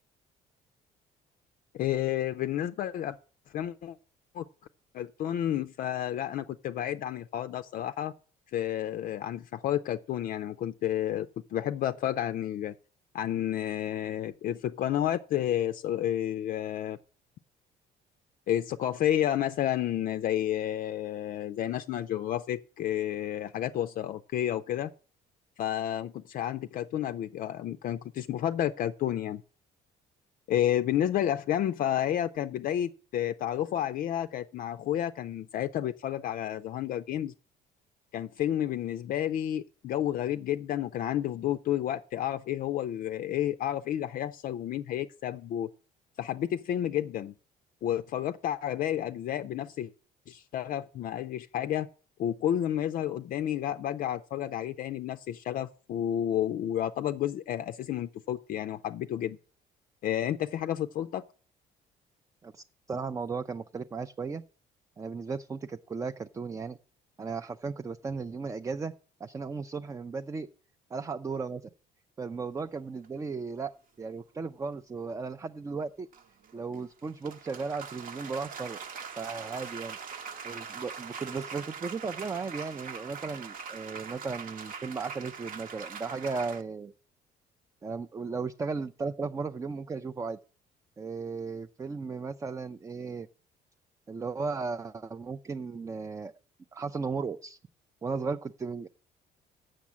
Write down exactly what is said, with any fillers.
إيه، بالنسبة للأفلام والكرتون فلا أنا كنت بعيد عن الحوار ده بصراحة في عن في حوار الكرتون يعني ما كنت كنت بحب أتفرج عن ال- عن آه، في القنوات آه، س- آه، الثقافية مثلا زي آه، زي ناشونال جيوغرافيك حاجات وثائقية وكده فما كنتش عندي الكرتون قبل كان كنتش مفضل الكرتون يعني. إيه، بالنسبة للأفلام فهي كانت بداية آه، تعرفه عليها كانت مع أخويا كان ساعتها بيتفرج على ذا هانجر جيمز. كان فيلم بالنسبة لي جو غريب جدا وكان عندي فضول طول الوقت أعرف إيه هو ال- إيه أعرف إيه اللي هيحصل ومين هيكسب و... فحبيت الفيلم جدا واتفرجت على باقي الأجزاء بنفس الشغف ما قلش حاجة وكل ما يظهر قدامي لا برجع أتفرج عليه تاني بنفس الشغف و... ويعتبر جزء أساسي من طفولتي يعني وحبيته جدا. إيه، أنت في حاجة في طفولتك؟ بصراحة الموضوع كان مختلف معايا شوية. أنا بالنسبة لي طفولتي كانت كلها كرتون يعني. أنا حرفيا كنت بستنى اليوم الأجازة عشان أقوم الصبح من بدري ألحق دورة مثلا. فالموضوع كان بالنسبة لي لأ يعني مختلف خالص، وأنا لحد دلوقتي لو سبونج بوب شغال على التلفزيون بروح أتفرج فعادي يعني. ب- كنت بس بس كنت بشوف أفلام عادي يعني. مثلا آه، مثلا فيلم عسل أسود مثلا ده حاجة. أنا لو اشتغل ثلاث آلاف مرة في اليوم ممكن أشوفه عادي. آه، فيلم مثلا إيه اللي هو ممكن آه، حسن ومرقص. وانا صغير كنت من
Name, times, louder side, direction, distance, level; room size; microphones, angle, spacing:
voice 1, 1.7-3.2 3.5-4.0 4.3-4.4 4.9-8.1 8.5-12.7 13.1-17.0 18.5-24.9 25.6-29.4 30.5-37.3 38.1-45.7 46.2-47.3 47.8-49.9 50.3-51.9 52.2-59.4 60.0-61.2, left 11 dB, 55° left, 0.4 m, -31 dB
voice 2, 62.4-64.4 65.0-66.8 67.2-68.9 69.2-70.5 70.9-71.7 72.2-73.7 74.0-76.1 76.5-78.8 79.2-80.0 80.4-86.9 87.8-90.4 91.0-93.3 94.1-96.3 96.7-97.6 98.0-98.9, right 4 dB, 20° right, 0.3 m, -35 dB
sound 1, 73.0-73.1 76.1-86.6, right 6 dB, 55° right, 0.9 m, -42 dB
7.3 x 6.3 x 7.3 m
cardioid pair, 110°, 17 cm